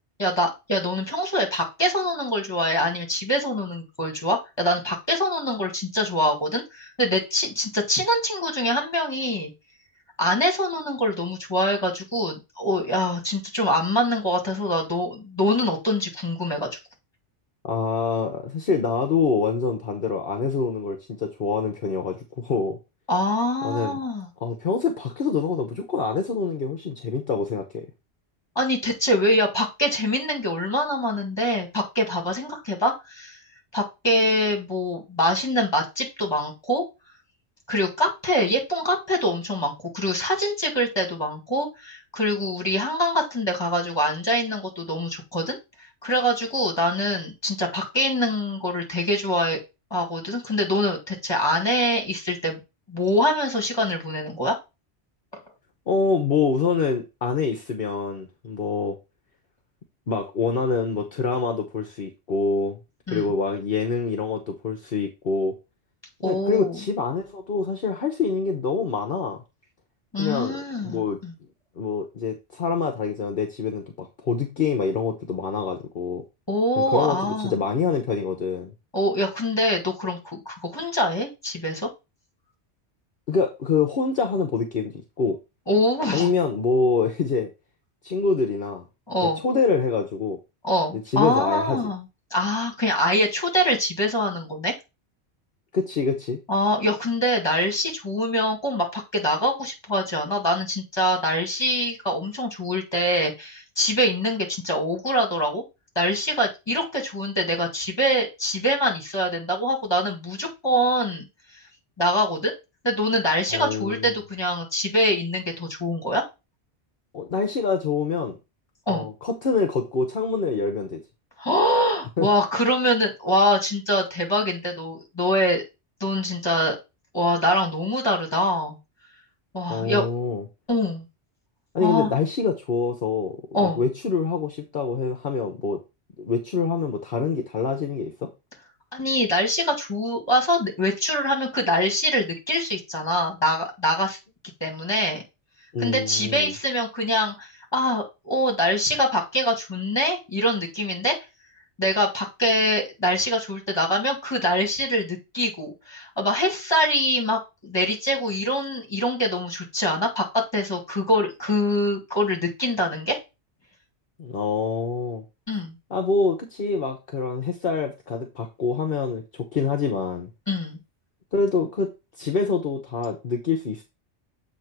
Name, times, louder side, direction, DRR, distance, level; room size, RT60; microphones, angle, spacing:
voice 1, 0.2-9.5 10.2-16.8 23.1-24.3 28.6-33.4 33.7-36.8 37.7-45.6 46.0-49.6 49.9-52.6 52.9-54.6 63.1-63.3 66.2-66.8 70.1-71.3 76.5-77.6 78.9-81.9 85.7-86.3 89.1-89.4 90.6-92.0 92.3-94.7 96.5-105.6 106.0-111.3 112.0-112.5 112.8-116.2 118.9-119.1 121.4-125.6 126.0-126.8 127.1-128.8 129.5-130.1 130.7-131.0 131.8-132.1 133.5-133.8 138.9-144.2 144.6-145.2 145.8-151.2 151.8-163.2 165.5-165.8 170.5-170.8, left 1 dB, 20° left, 2 dB, 2.1 m, -24 dB
voice 2, 17.6-22.8 23.6-24.0 24.4-27.9 55.9-59.0 60.1-62.8 63.1-65.5 66.2-69.4 70.2-71.2 71.8-76.2 76.8-78.7 83.3-85.4 86.1-87.5 88.0-88.8 89.2-90.4 90.9-91.8 95.7-96.4 113.5-114.1 117.1-118.4 118.9-121.0 122.2-122.3 129.7-130.5 131.7-135.8 136.2-138.3 145.7-146.5 164.2-165.2 165.9-170.3 171.3-171.9 172.2-173.8, left 5 dB, 55° left, 4 dB, 1.1 m, -25 dB
8.0 x 2.9 x 5.9 m, 0.26 s
omnidirectional pair, 1.2 m